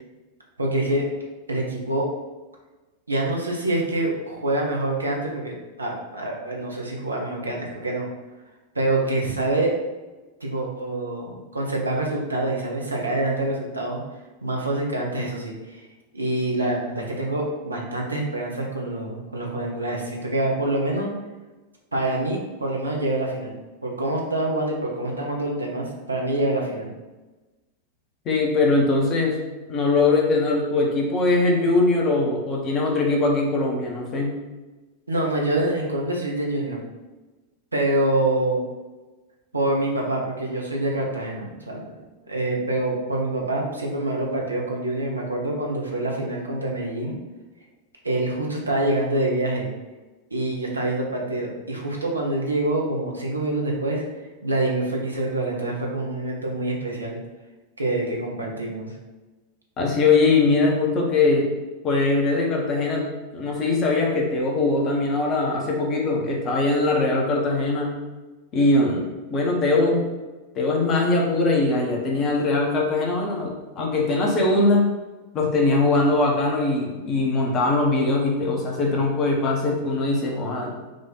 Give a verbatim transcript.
Porque es que el equipo, ya no sé si es que juega mejor que antes, porque ah, a ver, no sé si juega mejor que antes, creo que no, pero que sabe, tipo, o conservar resultados y sabe sacar adelante resultados más fácil que antes, eso sí. Y la verdad es que tengo bastantes esperanzas con, lo- con los cuadrangulares. Siento que va por lo menos, para mí, por lo menos llega a la final. Por cómo estaba jugando y por cómo están jugando los demás, para mí llega a la final. Sí, pero entonces no logro entender, ¿tu equipo es el Junior o, o tienes otro equipo aquí en Colombia? No sé. No, no, yo en Colombia soy de Junior, pero por mi papá, porque yo soy de Cartagena, o sea, eh, pero por mi papá siempre me veo los partidos con Junior. Me acuerdo cuando fue la final contra Medellín, él justo estaba llegando de viaje y yo estaba viendo el partido. Y justo cuando él llegó, como cinco minutos después, Vladimir fue que hizo el gol, entonces fue como un momento muy especial que, que compartimos. Así, oye, y mira, justo que pues eres de Cartagena, no sé si sabías que Teo jugó también ahora hace poquito, estaba ya en la Real Cartagena y um, bueno, Teo, Teo es magia pura y ya, ya tenía el Real Cartagena, bueno, aunque esté en la segunda, los tenía jugando bacano y, y montaban los videos y Teo se hace tronco de pases que uno dice, "Joda,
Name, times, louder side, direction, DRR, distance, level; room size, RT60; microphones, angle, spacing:
voice 1, 0.6-1.1 1.5-2.1 3.1-8.1 8.7-9.7 10.4-14.0 14.4-15.8 16.1-21.1 21.9-23.5 23.8-26.9 35.1-36.8 37.7-38.6 39.5-47.1 48.0-49.7 50.3-54.0 54.4-57.2 57.8-58.9, right 1 dB, 80° right, -1 dB, 1.0 m, -26 dB
voice 2, 28.2-29.4 29.7-34.3 59.8-61.5 61.8-63.1 63.3-67.9 68.5-69.0 69.3-70.1 70.5-74.9 75.3-80.7, left 2 dB, 35° left, 0 dB, 1.1 m, -21 dB
4.9 x 2.7 x 3.9 m, 1.2 s
figure-of-eight pair, 90°, 0 cm